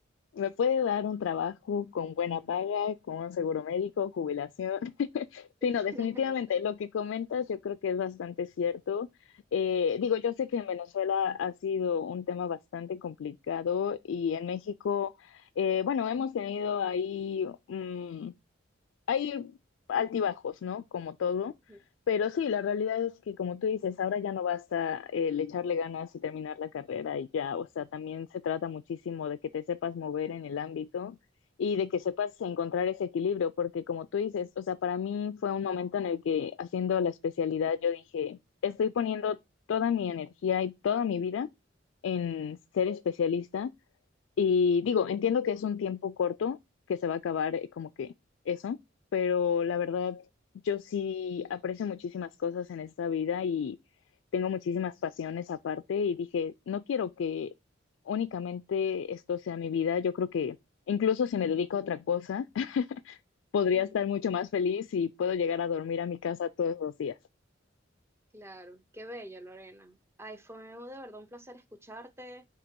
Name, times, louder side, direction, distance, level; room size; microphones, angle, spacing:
voice 1, 0.3-9.1 9.5-18.3 19.1-19.5 19.9-21.5 22.1-31.2 31.6-39.4 39.7-41.5 42.0-43.7 44.4-46.6 46.9-48.1 48.5-48.8 49.1-50.2 50.6-53.8 54.3-57.5 58.1-60.6 60.9-63.2 63.5-67.1, left 7 dB, 80° left, 0.3 m, -31 dB
voice 2, 5.6-6.6 21.7-21.8 63.7-64.1 68.3-72.4, equal, 15° right, 0.6 m, -46 dB
6.9 x 2.9 x 5.2 m
head